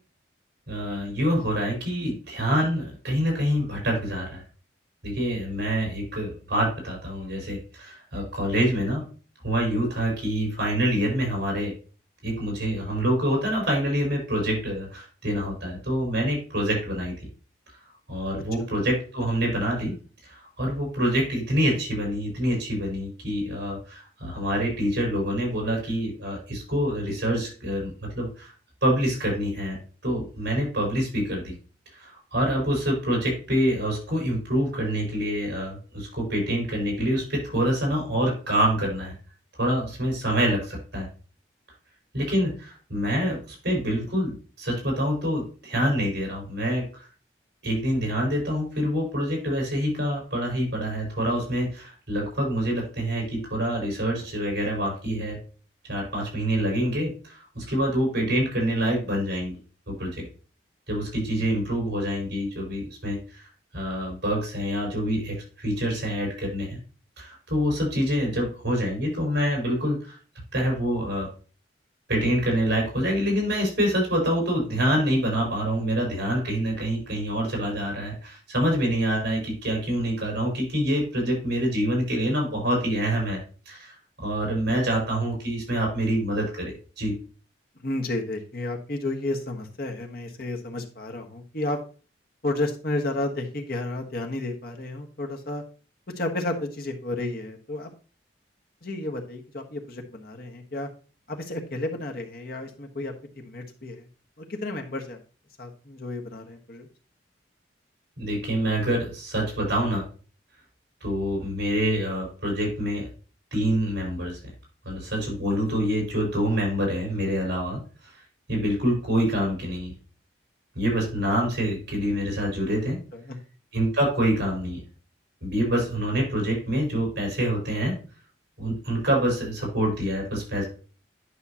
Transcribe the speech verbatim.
अ, ये हो रहा है कि ध्यान कहीं न कहीं भटक जा रहा है। देखिए, मैं एक बात बताता हूँ जैसे अ, कॉलेज में ना हुआ यूँ था कि फाइनल ईयर में हमारे एक मुझे हम लोग को होता है ना फाइनल ईयर में प्रोजेक्ट देना होता है, तो मैंने एक प्रोजेक्ट बनाई थी और वो अच्छा, प्रोजेक्ट तो हमने बना ली और वो प्रोजेक्ट इतनी अच्छी बनी, इतनी अच्छी बनी कि अ, हमारे टीचर लोगों ने बोला कि अ, इसको रिसर्च अ, मतलब पब्लिश करनी है, तो मैंने पब्लिश भी कर दी। और अब उस प्रोजेक्ट पे उसको इम्प्रूव करने के लिए अ, उसको पेटेंट करने के लिए उस पे थोड़ा-सा ना और काम करना है, थोड़ा उसमें समय लग सकता है। लेकिन मैं उस पे बिल्कुल सच बताऊँ तो ध्यान नहीं दे रहा हूँ। मैं एक दिन ध्यान देता हूँ, फिर वो प्रोजेक्ट वैसे ही का पड़ा ही पड़ा है। थोड़ा उसमें लगभग मुझे लगते हैं कि थोड़ा रिसर्च वगैरह बाकी है, चार पाँच महीने लगेंगे, उसके बाद वो पेटेंट करने लायक बन जाएँगी, वो प्रोजेक्ट। जब उसकी चीज़ें इम्प्रूव हो जाएँगी, जो भी उसमें अ, बग्स हैं या जो भी एक्स फीचर्स हैं ऐड करने हैं, तो वो सब चीज़ें जब हो जाएँगी, तो मैं बिल्कुल लगता है वो अ, पेटेंट करने लायक हो जाएगी। लेकिन मैं इस पे सच बताऊँ तो ध्यान नहीं बना पा रहा हूँ। मेरा ध्यान कहीं न कहीं, कहीं और चला जा रहा है। समझ में नहीं आ रहा है कि क्या क्यों नहीं कर रहा हूँ क्योंकि ये प्रोजेक्ट मेरे जीवन के लिए ना बहुत ही अहम है और मैं चाहता हूँ कि इसमें आप मेरी मदद करें। जी। हुँ, जी, देखिए आपकी जो ये समस्या है मैं इसे समझ पा रहा हूँ कि आप प्रोजेक्ट्स में ज़रा देखिए गहरा ध्यान नहीं दे पा रहे हो, थोड़ा-सा कुछ आपके साथ चीज़ें हो रही है। तो आप मुझे ये बताइए कि जो आप ये प्रोजेक्ट बना रहे हैं, क्या आप इसे अकेले बना रहे हैं या इसमें कोई आपके टीममेट्स भी हैं? और कितने मेंबर्स हैं आपके साथ में जो ये बना रहे हैं प्रोजेक्ट्स? देखिए, मैं अगर सच बताऊँ ना तो मेरे अ, प्रोजेक्ट में तीन मेंबर्स हैं और सच बोलूँ तो ये जो दो मेंबर हैं मेरे अलावा, ये बिल्कुल कोई काम के नहीं है। ये बस नाम से के लिए मेरे साथ जुड़े थे, अच्छा। इनका कोई काम नहीं है। ये बस उन्होंने प्रोजेक्ट में जो पैसे होते हैं, उन उनका बस सपोर्ट दिया है, बस पैसे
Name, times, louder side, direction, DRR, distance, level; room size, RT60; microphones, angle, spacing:
voice 1, 0.7-4.4 5.0-9.0 9.4-11.7 12.2-17.1 18.1-19.9 20.2-28.5 28.8-29.8 30.0-31.5 31.9-39.2 39.5-41.1 42.1-47.0 47.6-55.4 55.9-59.5 59.9-60.2 60.9-63.5 63.7-66.8 67.2-70.2 70.5-71.3 72.1-83.4 83.7-87.2 108.2-110.0 111.0-113.1 113.5-114.4 114.8-118.2 118.5-119.9 120.7-123.0 123.7-124.8 125.4-128.0 128.6-130.6, equal, 65° right, -1 dB, 4.7 m, -26 dB
voice 2, 87.8-91.8 92.4-95.6 96.2-97.9 98.8-100.9 101.3-104.1 104.4-105.2 105.6-106.9 123.1-123.4, left 2 dB, 50° left, 3 dB, 1.3 m, -32 dB
10.5 x 5.6 x 2.9 m, 0.37 s
head